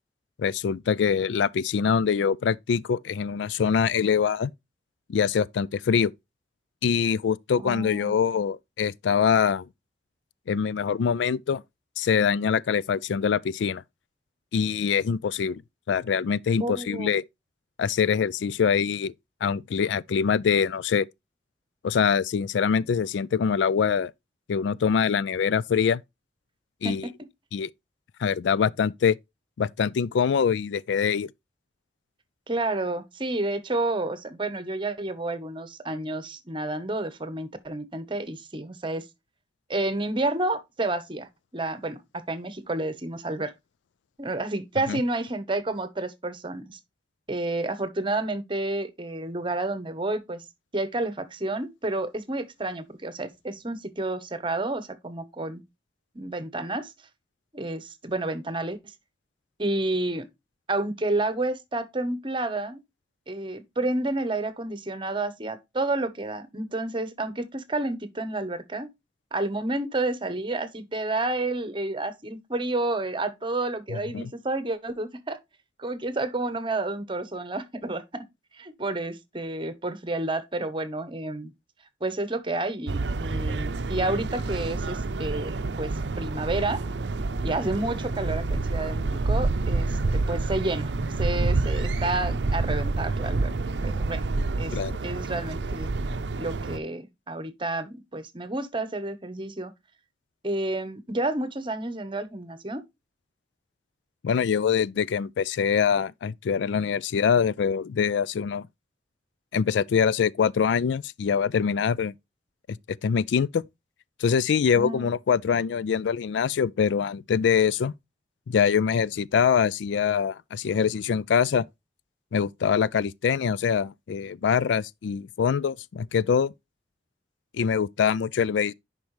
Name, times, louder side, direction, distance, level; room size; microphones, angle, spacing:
voice 1, 0.4-4.5 5.1-6.1 6.8-9.7 10.5-11.6 12.0-13.8 14.5-15.6 15.9-17.2 17.8-19.1 19.4-21.1 21.8-24.1 24.5-26.0 26.8-27.1 27.5-27.7 28.2-29.2 29.6-31.3 44.9-45.0 73.9-74.3 94.7-95.0 104.2-108.7 109.5-112.1 112.7-113.6 114.2-117.9 118.5-121.6 122.3-126.5 127.5-128.7, left 7 dB, 80° left, 0.4 m, -24 dB
voice 2, 7.6-8.2 16.6-17.1 26.8-27.1 32.5-39.0 39.7-42.0 42.3-43.5 44.2-46.8 47.3-50.4 50.7-55.6 56.1-56.9 57.5-58.9 59.6-60.3 60.7-62.8 63.3-68.9 69.3-75.4 75.8-78.3 78.5-81.5 82.0-86.8 87.4-90.9 91.2-93.5 93.8-94.2 94.6-95.9 96.4-99.7 100.4-102.8 114.7-115.1, right 2 dB, 30° right, 1.0 m, -30 dB
sound 1, 82.9-96.8, right 3 dB, 70° right, 0.6 m, -28 dB
10.5 x 5.3 x 3.1 m
head